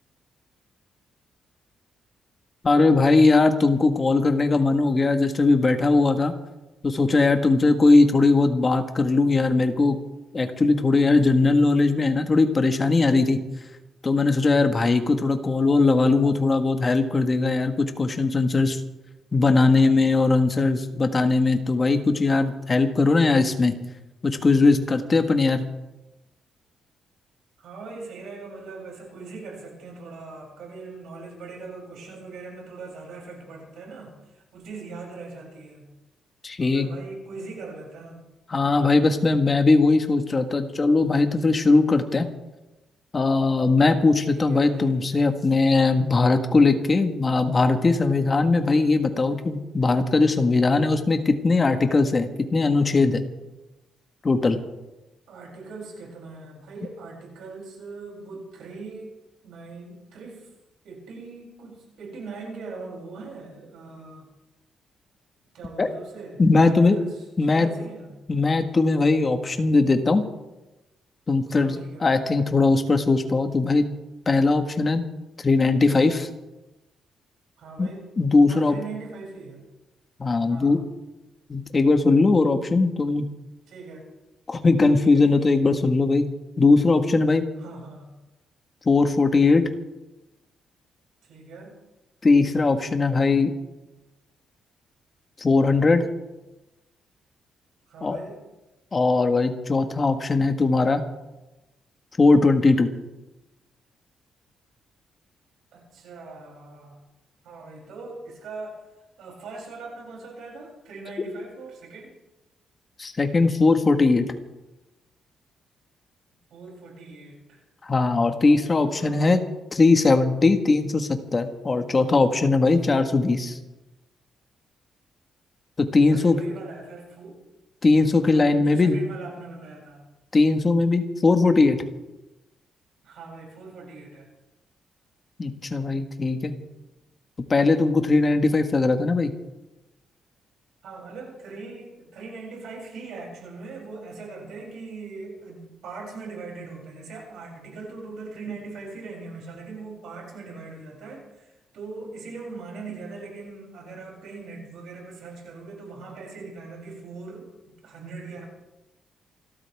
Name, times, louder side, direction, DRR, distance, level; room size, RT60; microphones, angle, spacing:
voice 1, 2.6-6.3 6.8-10.0 10.3-13.4 14.0-18.8 19.3-23.7 24.2-25.7 36.4-36.9 38.5-42.3 43.1-53.2 54.2-54.6 65.8-65.9 66.4-67.0 67.4-67.7 68.3-70.2 71.3-71.8 72.0-73.9 74.2-75.0 75.4-76.3 77.8-77.9 78.2-78.8 80.2-80.8 81.5-83.3 84.5-86.3 86.6-87.4 88.8-89.7 92.2-93.5 95.4-96.0 98.0-98.2 98.9-101.0 102.2-102.9 113.0-114.3 117.8-119.4 119.7-123.6 125.8-126.4 127.8-129.0 130.3-131.8 135.4-136.6 137.5-139.3, left 3 dB, 30° left, 6 dB, 1.7 m, -20 dB
voice 2, 27.6-35.9 36.6-38.2 44.3-45.0 55.3-59.1 59.4-60.5 60.8-64.3 65.5-68.2 71.5-72.2 77.6-78.1 78.5-79.6 80.5-80.8 83.7-84.1 85.0-85.6 87.6-88.1 91.2-91.8 97.9-98.4 105.7-107.0 107.4-108.9 109.2-112.1 116.5-117.6 118.9-119.5 126.0-127.4 128.2-130.0 133.0-134.3 140.8-158.5, right 3 dB, 80° right, -2 dB, 7.6 m, -41 dB
28.0 x 13.5 x 3.6 m, 1.0 s
cardioid pair, 125°, 0 cm